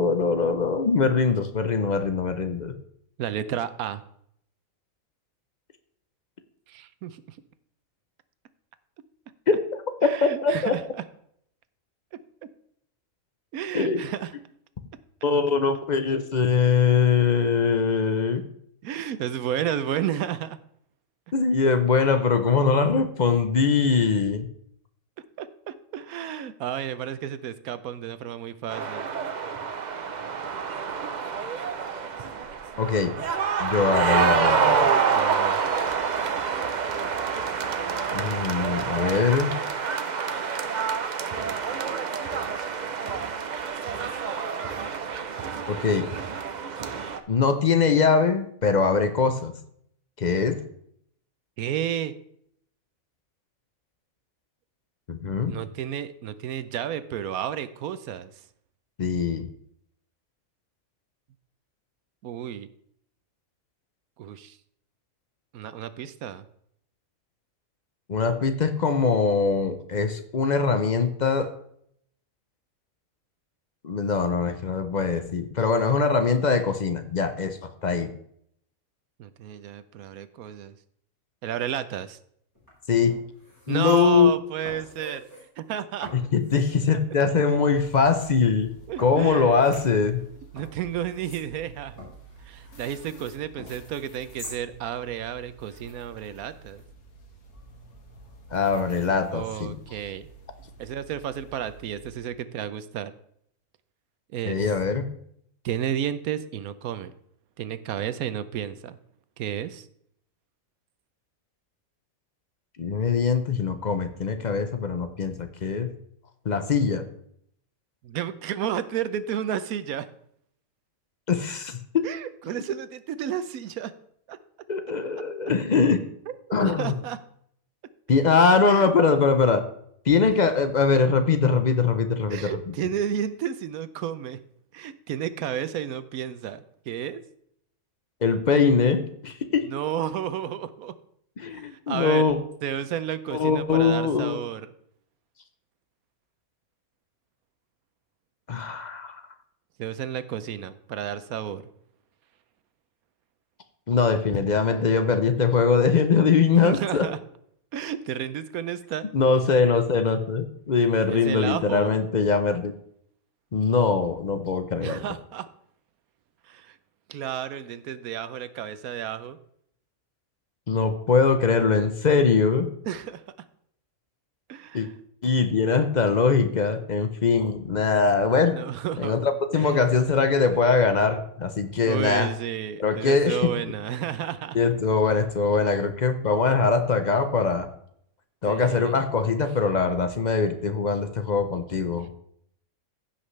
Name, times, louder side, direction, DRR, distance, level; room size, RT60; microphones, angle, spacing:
voice 1, 0.0-2.7 9.5-9.6 10.2-10.7 13.7-14.0 15.2-18.4 21.3-24.5 32.8-33.2 33.6-34.9 38.1-39.5 45.7-46.1 47.3-49.5 50.2-50.6 55.1-55.5 59.0-59.5 68.1-71.5 73.8-78.1 82.9-83.2 83.7-84.3 86.1-88.7 89.0-90.2 98.5-99.7 104.4-105.1 112.8-115.9 116.4-117.0 121.3-122.1 124.7-126.1 126.5-126.9 128.1-129.7 130.1-132.6 138.2-139.7 141.4-142.4 143.3-144.4 148.5-149.2 153.9-157.1 159.1-162.7 163.5-165.0 170.7-172.7 174.7-174.9 175.2-178.6 179.0-182.3 182.8-183.6 184.5-187.7 188.4-192.2, left 5 dB, 45° left, 9 dB, 0.6 m, -22 dB
voice 2, 3.2-4.0 6.7-7.4 10.0-11.0 12.1-12.2 13.5-14.3 18.8-20.6 25.4-29.1 35.1-35.6 51.6-52.1 55.5-58.3 62.2-62.7 64.2-64.6 65.5-66.5 79.2-80.7 81.4-82.2 83.7-85.2 85.6-86.1 88.9-89.7 90.5-91.9 92.4-96.8 99.3-100.3 100.8-103.1 104.3-104.7 105.6-107.1 107.6-109.0 109.4-109.9 118.0-120.1 122.0-123.9 124.3-124.4 126.3-126.4 126.6-127.2 128.5-128.9 132.3-134.4 134.7-137.2 139.6-140.9 141.5-142.3 142.6-144.7 149.8-151.6 156.5-157.2 157.7-159.0 161.1-161.9 164.8-165.5 166.4-166.8 167.1-169.4 172.9-173.2 174.5-174.9 178.5-179.2 179.5-179.8 180.5-180.6 181.9-184.6 188.5-188.9, right 10 dB, 90° right, 13 dB, 1.1 m, -32 dB
sound 1, 28.7-47.2, right 6 dB, 50° right, 0.5 m, -27 dB
sound 2, 82.5-82.7 83.1-84.3 84.6-85.4 86.0-86.9 87.5-88.3 89.0-90.3 90.6-93.0 93.6-94.6 94.9-95.0, equal, 15° left, 4.5 m, -45 dB
sound 3, 87.7-102.1, right 3 dB, 85° left, 1.8 m, -49 dB
15.5 x 5.7 x 3.2 m, 0.69 s
omnidirectional pair, 1.5 m